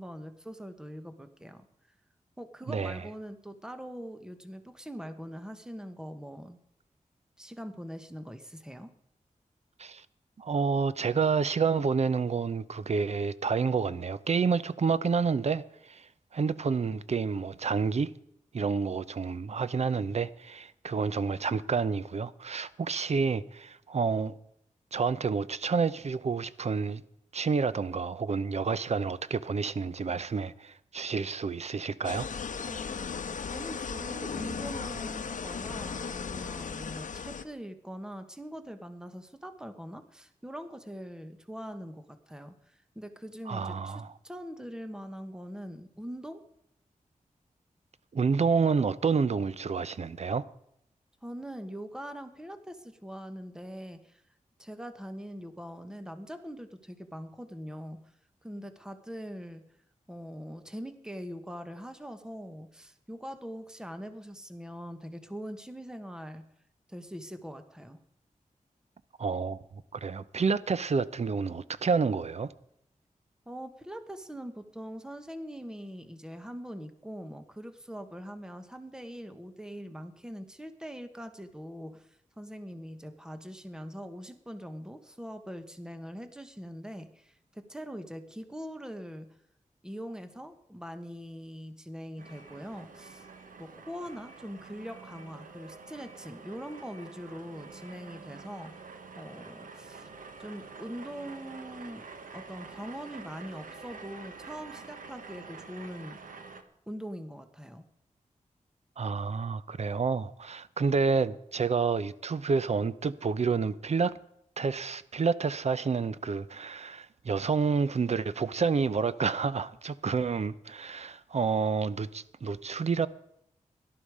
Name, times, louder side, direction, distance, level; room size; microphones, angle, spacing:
voice 1, 0.0-1.6 2.4-6.6 7.4-8.9 18.8-19.0 32.6-33.0 33.5-46.4 51.2-54.2 54.6-58.1 58.4-59.6 60.1-66.5 66.9-68.0 73.5-89.3 89.8-93.3 93.6-98.8 99.2-100.1 100.4-102.1 102.3-106.2 106.9-107.9, equal, 5° right, 1.3 m, -42 dB
voice 2, 2.7-3.0 9.8-10.0 10.4-16.1 16.3-18.1 18.5-24.4 24.9-27.0 27.3-32.3 43.5-44.1 48.1-50.4 69.2-69.6 69.9-72.5 109.0-114.1 114.6-123.1, right 5 dB, 55° right, 0.7 m, -29 dB
sound 1, 32.0-37.4, left 6 dB, 70° left, 0.9 m, -36 dB
sound 2, 92.2-106.6, right 4 dB, 85° right, 1.3 m, -47 dB
17.0 x 12.0 x 4.9 m
wide cardioid pair, 90°, 14 cm